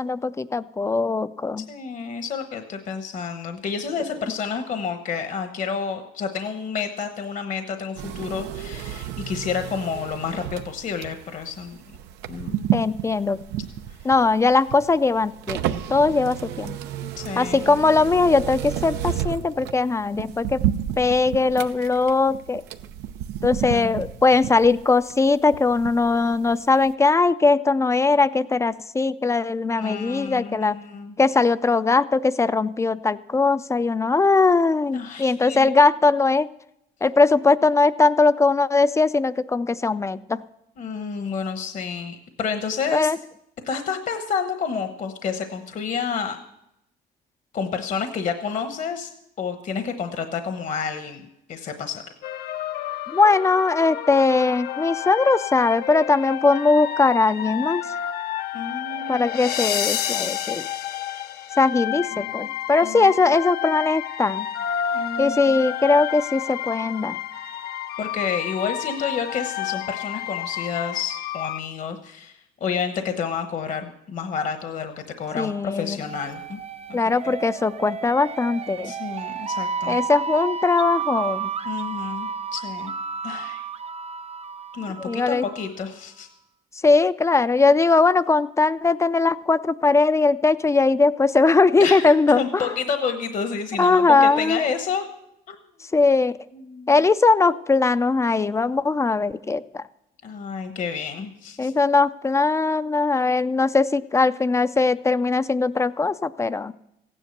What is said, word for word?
poquito a poco. Sí, eso es lo que estoy pensando. Porque yo soy de esas personas como que, ah, quiero, o sea, tengo un meta, tengo una meta, tengo un futuro y quisiera como lo más rápido posible, pero eso... mm, Te entiendo. No, ya las cosas llevan tiempo, todo lleva su tiempo. Así sí, como lo mío, yo tengo que ser paciente porque ajá, después que pegue los bloques, entonces pueden salir cositas que uno no, no sabe que, ay, que esto no era, que esto era así, que la de la medida, que la mm, que salió otro gasto, que se rompió tal cosa, y uno, ay, y entonces el ay, gasto no es, el presupuesto no es tanto lo que uno decía, sino que como que se aumenta. mm, bueno, sí. Pero Pero entonces, ¿estás, estás pensando como cos- que se construya con personas que ya conoces o tienes que contratar como a alguien que sepa hacerlo? bueno, este, mi suegro sabe, pero también podemos buscar a alguien más para que se, se, se, se agilice, pues. Pero sí, eso, esos planes están. Y sí, Mm, creo que sí se pueden dar. Porque igual siento yo que si son personas conocidas o amigos, obviamente que te van a cobrar más barato de lo que te cobra un Sí, profesional, ¿no? claro, porque eso cuesta bastante. Sí, exacto. Ese es un trabajo. Ujú, sí. Ay, bueno, Yo poquito a le- poquito. Sí, claro. Yo digo, bueno, con tal de tener las cuatro paredes y el techo, y ahí después se va viendo. Poquito a poquito, sí, sí, nada más con que tengas Ajá. eso. Sí. Él hizo unos planos ahí. Vamos a ver qué tal. Ay, qué bien. Hizo unos planos. A ver, no sé si al final se termina haciendo otra cosa, pero.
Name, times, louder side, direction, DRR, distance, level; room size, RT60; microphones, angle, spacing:
voice 1, 0.0-1.6 12.7-13.4 14.0-15.6 15.9-16.8 17.4-20.6 21.0-22.6 23.4-30.8 31.2-36.5 37.0-40.4 42.9-43.2 53.1-57.8 59.1-60.7 61.6-64.5 65.2-67.2 75.4-76.0 76.9-78.9 79.9-81.5 85.0-85.5 86.8-92.7 93.8-94.6 95.9-96.3 96.9-99.8 101.6-106.7, left 3 dB, 15° left, 15 dB, 0.4 m, -20 dB
voice 2, 1.6-12.0 12.3-12.6 17.0-17.7 23.6-24.1 29.8-31.2 34.9-35.7 40.8-43.1 43.6-46.4 47.5-49.1 49.4-52.0 58.5-59.3 62.1-62.5 62.8-63.1 64.9-65.6 68.0-74.9 75.2-76.6 76.9-77.3 78.8-80.0 81.6-82.9 83.2-83.7 84.7-86.3 91.8-95.0 95.5-95.6 96.5-96.9 100.2-101.7, left 6 dB, 50° left, 7 dB, 1.1 m, -30 dB
sound 1, 8.0-26.6 26.8-26.9, right 11 dB, 90° right, 0.8 m, -31 dB
sound 2, 52.2-71.6, left 10 dB, 65° left, 0.8 m, -30 dB
sound 3, 76.0-85.7, right 5 dB, 35° right, 0.6 m, -32 dB
15.5 x 10.0 x 6.6 m, 0.82 s
cardioid pair, 110°, 17 cm